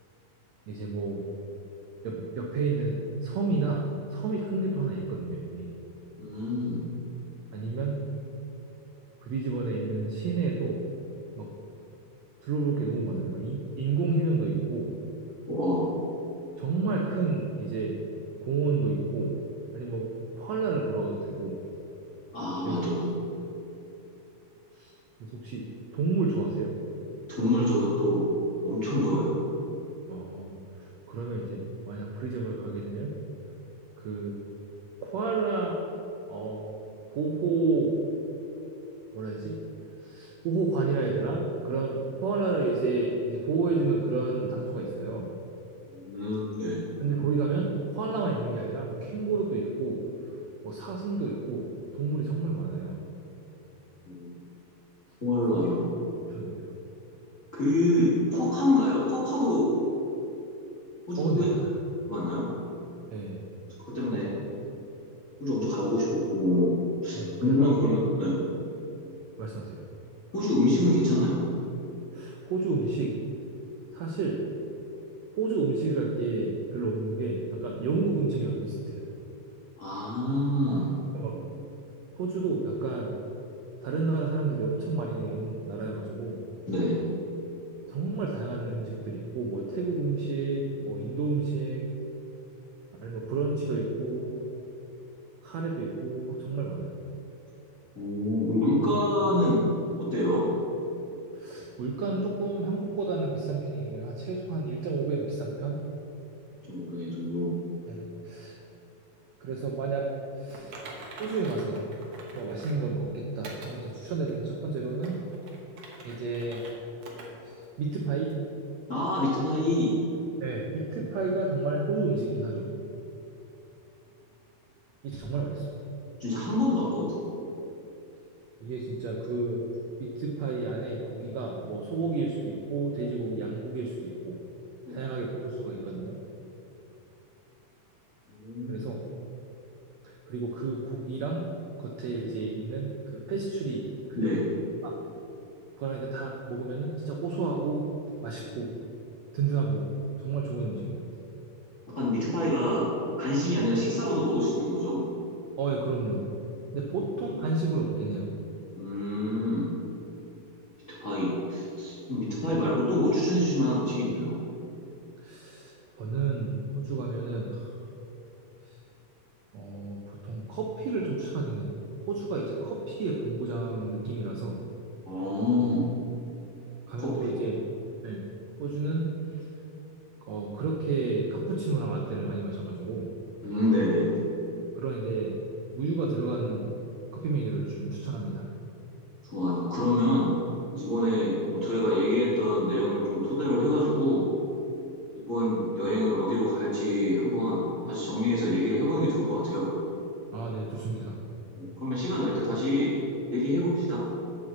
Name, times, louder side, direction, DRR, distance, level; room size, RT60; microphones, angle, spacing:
voice 1, 0.7-1.3 2.0-3.9 4.1-5.7 7.5-8.1 9.2-10.8 11.4-11.5 12.4-14.9 16.6-17.9 18.4-19.3 19.7-21.6 22.6-22.9 24.7-24.9 25.2-25.7 25.9-26.7 30.1-33.2 34.0-34.4 35.0-35.8 36.3-36.6 37.1-37.9 39.1-39.6 40.0-45.3 47.0-50.0 50.6-51.7 51.9-53.0 55.5-55.7 56.3-56.7 61.2-61.6 63.1-63.4 64.1-64.4 67.1-67.7 68.0-68.1 69.4-69.8 72.1-73.1 73.9-74.4 75.3-79.1 81.1-81.4 82.2-83.1 83.8-86.4 87.9-91.8 93.0-94.4 95.4-96.9 101.3-105.8 107.9-108.6 109.4-110.1 110.4-110.8 111.1-111.8 112.3-115.2 116.0-116.6 117.4-118.3 120.4-122.7 125.0-125.7 128.6-129.6 130.0-134.4 134.9-136.2 138.7-139.0 140.3-141.4 141.8-144.3 144.8-144.9 145.8-147.9 148.2-148.7 149.3-149.9 150.2-151.0 155.6-156.2 156.7-158.2 165.2-167.7 168.6-168.8 169.5-171.7 172.1-174.6 176.9-177.6 178.0-178.3 178.6-179.5 180.3-183.1 184.8-185.4 185.8-186.7 187.1-188.4 200.3-201.2, right 3 dB, 90° right, -1 dB, 1.5 m, -30 dB
voice 2, 6.2-6.9 15.5-15.8 22.3-23.1 27.4-28.3 28.6-29.3 45.9-46.8 54.1-54.3 55.2-55.8 57.5-59.7 61.1-61.5 62.1-62.5 63.8-64.3 65.4-66.7 67.0-68.4 70.3-71.4 79.8-80.9 86.7-87.0 97.9-100.4 106.7-107.5 118.9-119.9 126.2-127.1 134.9-135.0 138.4-138.8 144.1-144.4 151.9-152.9 153.2-155.0 158.7-159.7 161.0-164.3 175.1-175.8 177.0-177.1 183.4-184.1 189.2-190.3 190.7-194.3 195.1-199.7 201.5-202.9 203.3-204.0, left 1 dB, 55° left, -7 dB, 0.8 m, -26 dB
Typing, 110.5-112.8 113.4-113.8 114.3-114.4 114.9-116.7 117.0-117.3 117.6-117.7 118.3-118.4, right 2 dB, 60° right, 1.6 m, -44 dB
7.7 x 5.0 x 7.2 m, 2.9 s
omnidirectional pair, 4.0 m